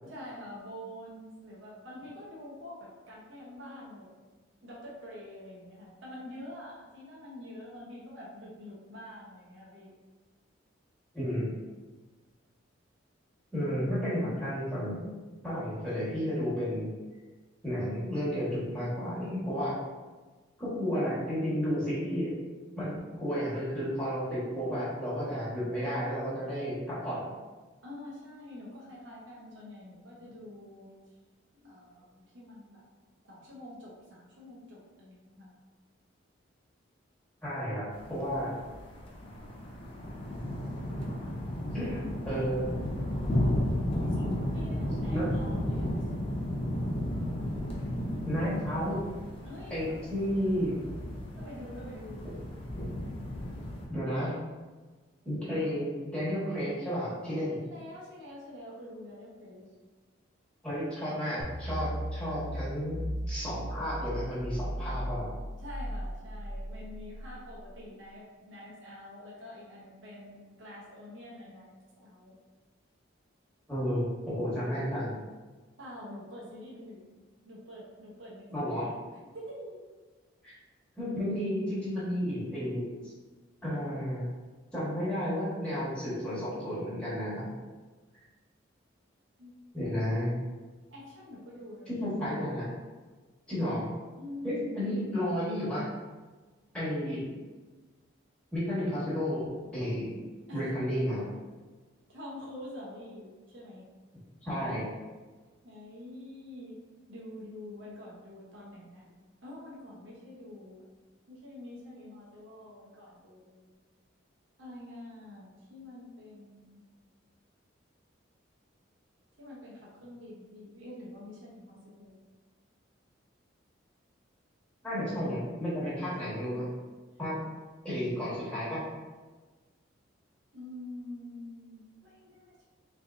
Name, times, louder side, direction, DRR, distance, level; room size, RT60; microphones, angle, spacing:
voice 1, 0.0-4.1 4.6-9.9 27.8-31.1 31.6-32.8 33.2-35.6 43.9-46.0 49.4-49.8 51.3-52.2 57.5-59.7 65.6-72.4 75.8-77.1 77.4-79.0 79.3-79.8 89.4-89.5 90.9-92.1 94.2-94.7 100.5-100.7 102.1-103.8 105.6-106.8 107.1-109.1 109.4-110.8 111.3-113.7 114.6-116.8 119.4-122.1 130.5-132.6, left 1 dB, 70° right, -6 dB, 0.9 m, -46 dB
voice 2, 11.1-11.5 13.5-15.0 15.4-16.9 17.6-19.8 20.6-22.3 22.7-27.3 37.4-38.5 41.7-42.7 45.1-45.3 48.2-49.0 49.7-50.7 53.9-54.3 55.2-57.6 60.6-63.0 63.3-65.3 73.7-75.1 78.5-78.9 80.4-80.5 81.0-82.8 83.6-84.3 84.7-87.5 89.7-90.3 91.9-92.6 93.5-93.9 94.4-95.9 96.7-97.2 98.5-99.5 99.7-100.1 100.5-101.3 104.4-104.8 124.8-126.7 127.2-127.4 127.8-128.8, equal, 5° left, -11 dB, 1.3 m, -32 dB
sound 1, 37.9-53.9, left 1 dB, 30° left, 0.5 m, -34 dB
sound 2, 61.4-67.6, equal, 30° right, 0.5 m, -37 dB
4.0 x 3.4 x 2.6 m, 1.3 s
head